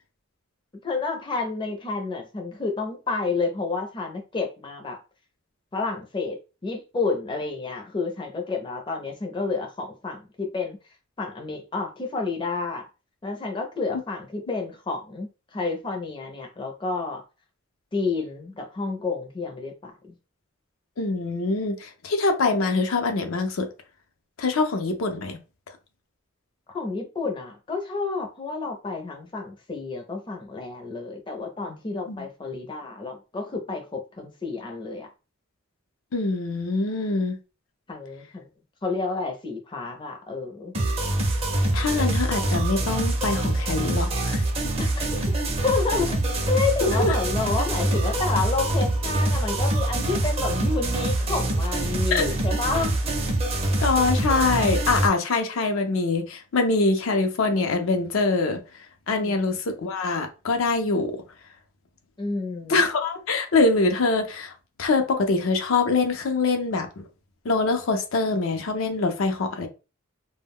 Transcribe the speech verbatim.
เธอน่ะแพลนในแพลนน่ะฉันคือต้องไปเลยเพราะว่าฉันน่ะเก็บมาแบบฝรั่งเศสญี่ปุ่นอะไรอย่างเงี้ยคือฉันก็เก็บมาแล้วตอนนี้ฉันก็เหลือของฝั่งที่เป็นฝั่งอเมริกอ๋อที่ฟลอริดาแล้วฉันก็เหลือฝั่งที่เป็นของแคลิฟอร์เนียเนี่ยแล้วก็จีนกับฮ่องกงที่ยังไม่ได้ไปอืมที่เธอไปมาเธอชอบอันไหนมากสุดเธอชอบของญี่ปุ่นไหมของญี่ปุ่นอ่ะก็ชอบเพราะว่าเราไปทั้งฝั่งซีแล้วก็ฝั่งแลนด์เลยแต่ว่าตอนที่เราไปฟลอริดาเราก็คือไปครบทั้งสี่อันเลยอ่ะ อืมทั้งทั้งเขาเรียกว่าอะไรสีพาร์คอ่ะเออถ้างั้นเธออาจจะไม่ต้องไปของแคลิหรอกไม่ถึงว่าหมายเราว่าหมายถึงว่าแต่ละโลเคชั่นอะมันก็มีอันที่เป็นแบบยูนิคของมันอยู่ใช่ปะก็ใช่อ่าอ่าใช่ใช่มันมีมันมีแคลิฟอร์เนียแอดเวนเจอร์อันเนี้ยรู้สึกว่าก็ได้อยู่ อืแต่มว่าหรือหรือเธอเธอปกติเธอชอบเล่นเครื่องเล่นแบบโรลเลอร์โคสเตอร์ไหมชอบเล่นรถไฟเหาะเลย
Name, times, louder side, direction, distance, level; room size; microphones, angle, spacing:
voice 1, 0.8-5.0 5.7-6.4 6.6-10.8 11.2-12.8 13.2-17.2 17.9-20.2 26.7-35.1 37.9-38.5 38.8-40.7 44.8-45.0 45.6-46.2 46.5-53.0 59.2-59.5 62.2-62.8, left 4 dB, 25° left, 0.5 m, -30 dB
voice 2, 21.0-23.7 24.4-25.4 32.1-32.3 36.1-37.4 41.7-44.7 46.8-47.2 52.1-52.3 53.8-58.6 59.1-61.2 62.7-64.5 64.8-67.1 67.4-69.7, left 3 dB, 75° left, 0.5 m, -24 dB
sound 1, 40.7-55.1, right 1 dB, 30° right, 0.5 m, -25 dB
2.2 x 2.1 x 3.5 m
head